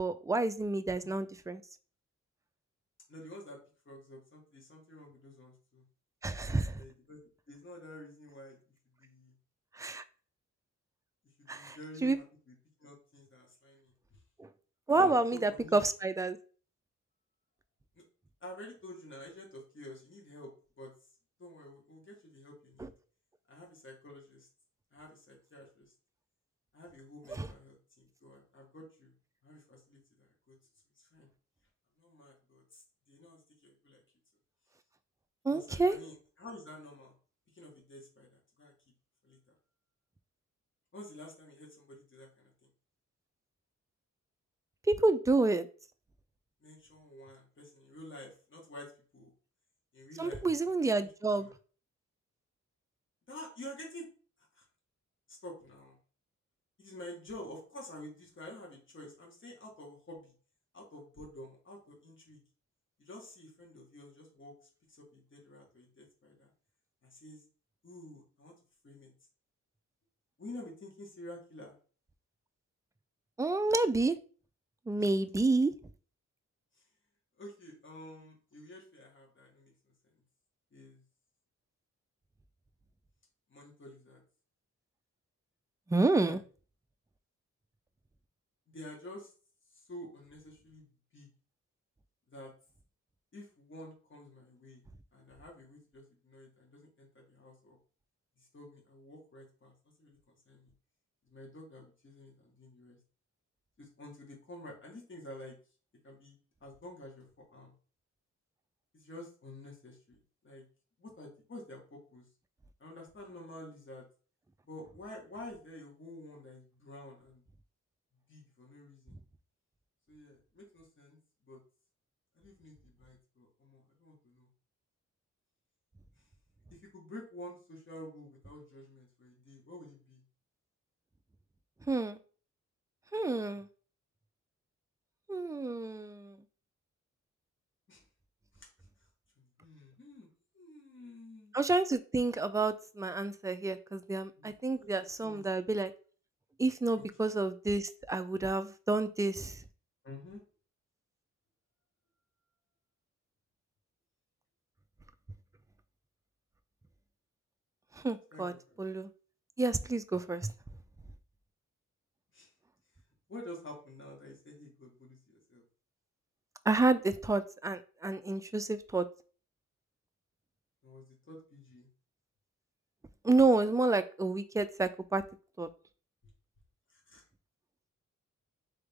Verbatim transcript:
But why is it me that is now different? No, the ones that pick frogs up, something there's something wrong with those ones too. Like, because there's no other reason why you should be you should be Should very we happy to be picking up things that are slimy. what about me So that for pick up me, spiders? no, I already told you now, agent of chaos, you need help, but don't worry, we'll, we'll get you the help you need. I have a psychologist, I have a psychiatrist, I have a whole mental health team, so I, I've got you. I have a facility that I go to, so it's fine. I'm not mad, but they know how to take care of people like you too. Because I, I Okay. mean, how is that normal? Picking up a dead spider to go and keep for later. When was the last time you heard somebody do that kind of thing? People do it. Mention one person in real life, not white people. In real Some life, people it's even their mention job. one. That you are getting. Stop now. It is my job. Of course, I will do this because I don't have a choice. I'm staying out of hobby, out of boredom, out of intrigue. You just see a friend of yours just walks, picks up a dead rat or a dead spider, and says, "Ooh, I want to frame it." Will you not be thinking serial killer? Mm, maybe. Maybe. Okay, um, a weird fear I have that makes no sense is monitor lizards. Hmm. They are just so unnecessarily big that if one comes my way and I have a way to just ignore it and it doesn't enter the house or disturb me, I will walk right past. Doesn't really concern me. It's my dog that will be chasing it and doing the rest. So it's until they come right, and these things are like they can be as long as your forearm. It's just unnecessary. Like, what are the, what's their purpose? I understand normal lizards, but why why is there a whole one that is brown and big for no reason? So yeah, makes no sense. But I don't even know if they bite. But um, I don't want to know. If you could break one social rule without judgment for a day, what would it be? Hmm. Hmm. Hmm. Hmm, hmm, hmm. I'm trying to think about my answer here because there are, I think there are some that will be like, if not because Interesting. of this, I would have done this. Mm-hmm. Hmm, Start God, going first. Bolu. Yes, please go first. What just happened now that you said hey God police yourself? I had a thought, an, an intrusive thought. And was the third P G? No, it's more like a wicked psychopathic thought.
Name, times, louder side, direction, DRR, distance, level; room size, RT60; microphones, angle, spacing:
voice 1, 0.0-1.6 6.2-6.8 9.8-10.0 11.5-12.2 14.4-14.5 14.9-16.4 27.3-27.5 35.5-36.0 44.9-45.7 50.2-51.5 73.4-74.2 74.9-75.7 85.9-86.4 131.9-132.2 133.1-133.7 135.3-136.4 141.5-145.9 146.6-149.6 158.0-158.5 158.8-159.1 159.6-160.5 166.7-169.0 173.2-175.2 175.6-175.7, right 3 dB, 10° right, 10 dB, 0.3 m, -29 dB
voice 2, 3.1-3.6 3.8-5.8 6.7-8.6 9.0-9.3 11.4-12.5 12.8-14.2 14.9-15.9 17.9-18.0 18.4-20.5 20.8-20.9 21.4-22.9 23.5-24.5 24.9-25.9 26.7-29.1 29.4-30.6 31.0-31.3 32.0-34.0 35.5-37.1 37.5-38.7 39.2-39.5 40.9-42.5 46.6-49.3 49.9-50.4 51.0-51.5 53.3-54.1 54.5-54.6 55.3-56.0 56.8-60.3 60.7-62.4 63.0-64.5 64.9-66.5 67.0-67.4 67.8-68.5 68.8-69.1 70.4-71.8 75.0-75.1 77.4-79.7 80.7-81.0 83.5-84.2 86.2-86.4 88.7-89.3 89.7-90.9 91.1-91.3 92.3-92.5 93.3-94.8 95.1-97.8 98.4-99.7 100.0-100.2 100.4-100.7 101.2-103.0 103.8-105.6 106.0-107.7 108.9-110.6 111.0-112.3 112.8-114.1 114.7-117.4 118.3-119.2 120.1-121.2 121.5-121.6 122.3-124.5 126.7-130.2 137.9-138.0 138.5-138.7 139.4-140.3 140.5-141.5 144.4-145.4 147.0-147.3 150.0-150.4 158.3-158.8 162.3-162.5 163.3-165.6 170.8-171.9 176.9-177.2, left 1 dB, 40° left, -1 dB, 1.7 m, -50 dB
3.8 x 3.3 x 3.5 m, 0.39 s
wide cardioid pair, 100°, 29 cm